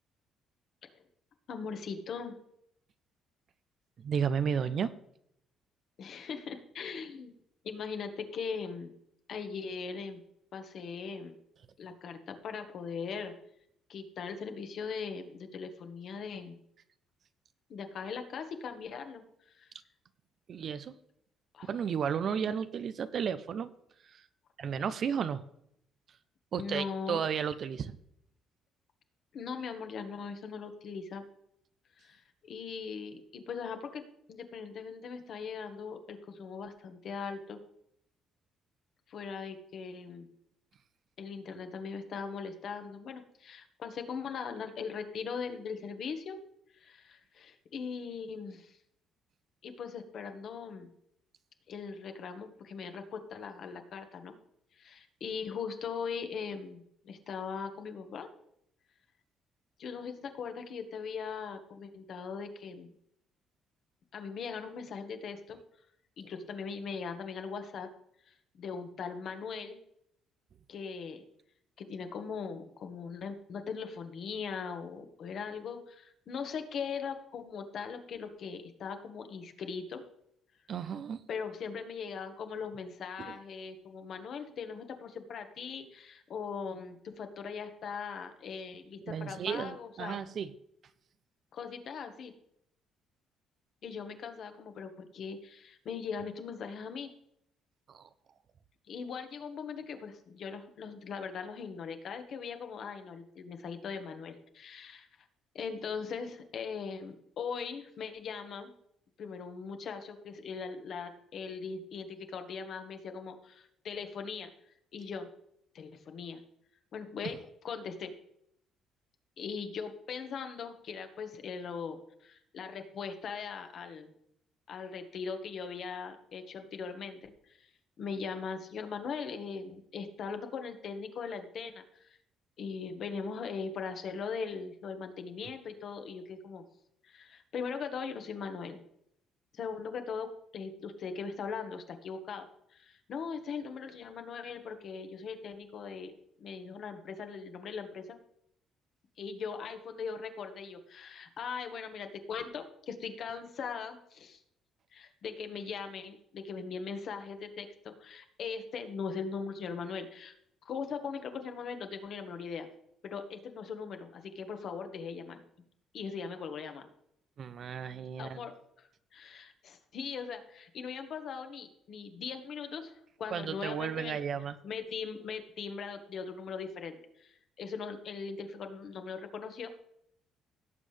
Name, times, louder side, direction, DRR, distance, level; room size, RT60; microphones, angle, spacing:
voice 1, 1.5-2.3 6.0-7.4 7.6-8.9 9.3-10.2 10.5-11.3 11.8-13.3 13.9-16.6 17.7-19.2 19.5-19.7 21.5-21.7 22.4-22.5 26.5-27.2 29.3-31.2 32.0-37.6 39.1-40.3 41.2-46.4 46.7-48.8 49.6-50.9 51.7-54.4 54.8-58.3 59.8-62.9 64.1-65.6 66.2-67.9 68.3-69.8 70.7-71.2 71.8-80.0 81.3-90.2 91.5-92.3 93.8-97.1 98.9-105.1 105.5-108.7 109.2-114.5 114.9-115.3 115.7-116.4 116.9-117.4 117.6-118.1 119.4-124.1 124.7-127.7 128.0-132.1 132.6-136.6 137.0-138.8 139.5-146.1 146.4-148.0 149.2-154.4 154.9-160.3 160.6-162.7 163.0-165.4 165.9-166.8 168.2-174.2 174.6-179.7, left 5 dB, 50° left, 6 dB, 1.4 m, -40 dB
voice 2, 4.0-4.9 20.5-20.9 21.6-23.7 24.6-25.4 26.5-27.9 80.7-81.2 83.3-83.4 89.1-90.5 97.9-98.1 167.4-168.4 173.3-174.5, right 7 dB, 45° right, 13 dB, 0.6 m, -33 dB
17.5 x 7.6 x 3.3 m, 0.74 s
cardioid pair, 145°, 0 cm